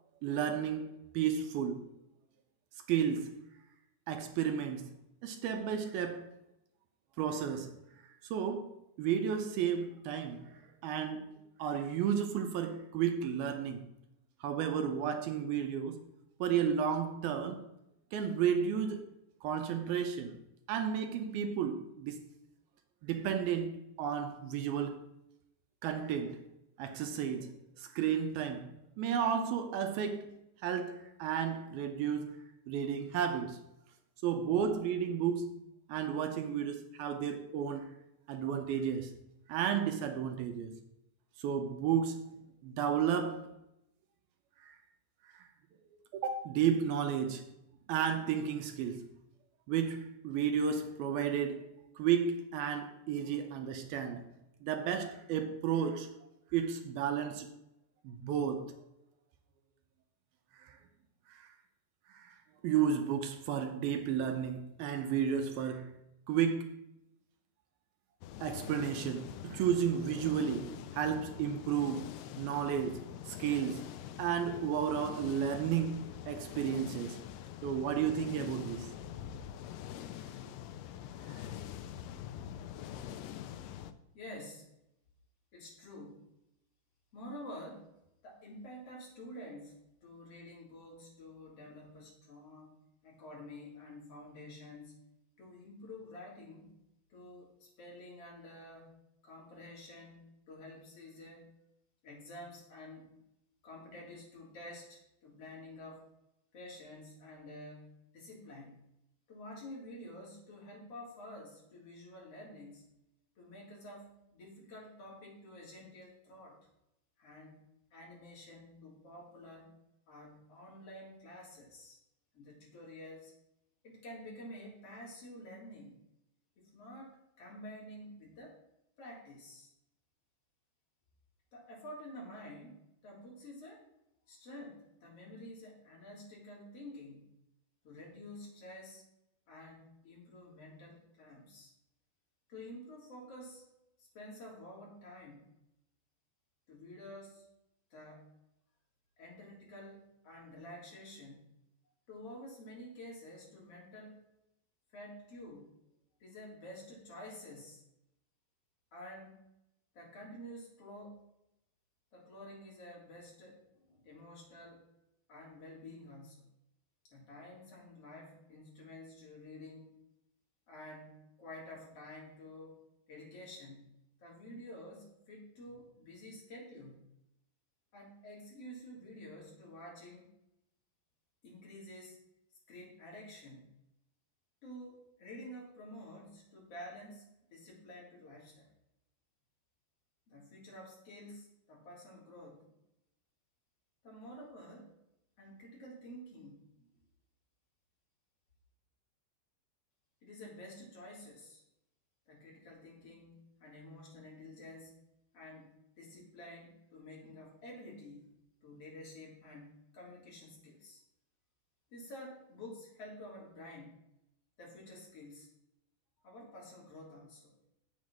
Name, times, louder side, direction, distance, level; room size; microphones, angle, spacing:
voice 1, 0.2-1.9 2.9-3.4 4.1-4.9 5.2-6.3 7.2-7.8 8.2-11.3 11.6-13.9 14.4-16.0 16.4-17.7 18.1-19.1 19.4-20.4 20.7-22.3 23.0-25.0 25.8-26.4 26.8-30.3 30.6-33.6 34.2-35.6 35.9-38.0 38.3-39.1 39.5-40.7 41.4-42.3 42.6-43.5 44.6-44.8 45.3-45.5 46.1-47.5 47.9-49.0 49.7-51.7 52.0-54.2 54.6-56.1 56.5-57.5 58.0-58.8 60.6-60.8 61.3-61.5 62.1-62.4 62.6-66.0 66.3-66.8 68.4-73.9 74.2-77.2 77.6-78.9 81.3-81.4, right 8 dB, 75° right, 2.3 m, -33 dB
sound 1, 68.2-83.9, left 11 dB, 80° left, 2.6 m, -45 dB
voice 2, 84.1-84.6 85.5-86.2 87.1-87.9 88.2-92.7 93.0-95.0 95.4-96.7 97.1-98.9 99.2-101.5 102.0-103.2 103.6-106.0 106.5-108.8 109.3-112.8 113.4-116.6 117.2-117.6 117.9-119.7 120.1-122.0 122.3-123.3 123.8-126.0 126.6-128.6 129.0-129.7 131.5-133.8 134.3-137.2 137.8-139.0 139.5-141.7 142.5-143.6 144.0-145.5 146.7-147.5 147.9-148.3 149.2-151.5 152.1-154.2 154.9-155.7 156.2-157.8 158.9-159.4 159.9-161.3 162.1-164.9 165.3-166.4 167.1-169.9 170.7-172.8 173.1-173.8 174.2-177.0 177.9-180.3 181.4-182.2 182.7-183.7 184.6-188.7 190.3-192.7 194.0-194.9 195.4-196.9 200.2-201.6 202.3-204.9 205.3-208.3 208.6-211.0 211.9-214.0 214.6-215.5 216.2-217.5, left 1 dB, 35° left, 3.8 m, -50 dB
7.7 x 7.3 x 6.3 m
omnidirectional pair, 4.9 m